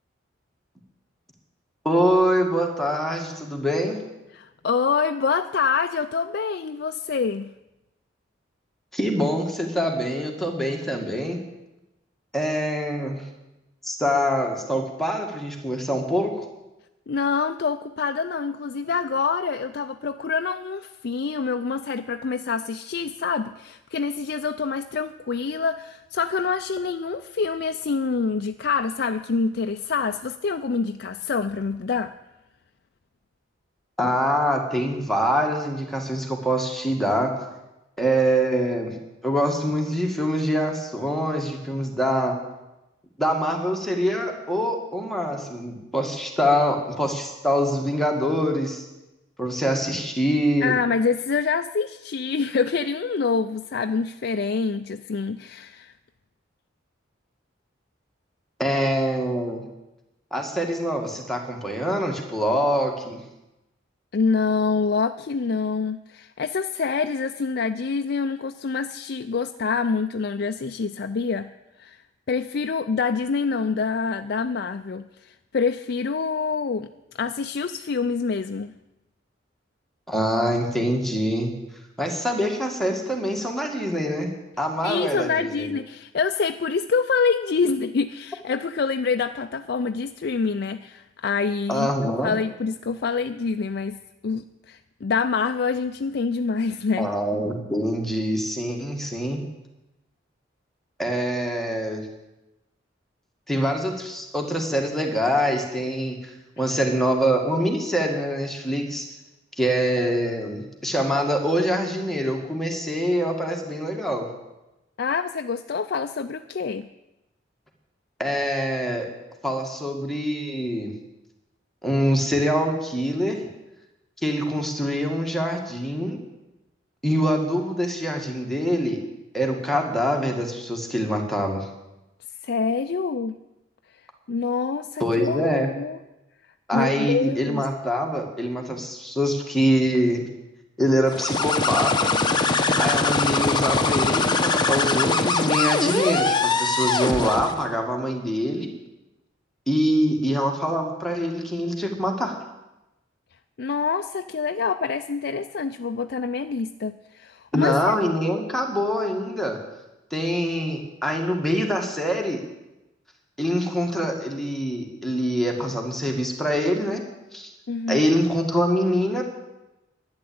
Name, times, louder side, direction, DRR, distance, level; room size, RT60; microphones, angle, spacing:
voice 1, 1.9-4.0 8.9-11.4 12.3-13.2 13.8-16.4 34.0-37.3 38.0-38.9 39.2-42.4 43.2-48.8 49.4-50.7 58.6-59.7 60.3-63.2 80.1-81.5 82.0-84.3 84.6-85.7 91.7-92.3 97.0-99.4 101.0-102.0 103.5-109.1 109.6-114.3 118.2-119.1 119.4-120.9 121.8-123.4 124.2-126.2 127.0-129.0 129.3-131.7 135.0-135.7 136.7-140.3 140.8-142.1 142.8-148.7 149.7-152.4 157.5-159.6 160.1-162.4 163.4-167.0 167.3-167.5 167.9-169.2, equal, ahead, 1 dB, 1.9 m, -24 dB
voice 2, 4.3-7.5 17.1-32.1 50.6-55.9 64.1-71.5 71.8-72.0 72.3-76.9 77.2-78.7 84.8-97.1 115.0-116.9 132.4-133.4 134.3-136.0 136.7-137.6 153.6-158.0 167.7-168.0, left 5 dB, 55° left, 8 dB, 0.4 m, -26 dB
sound 1, 141.1-147.6, left 3 dB, 25° left, 0.9 m, -22 dB
11.5 x 10.5 x 8.6 m, 0.96 s
head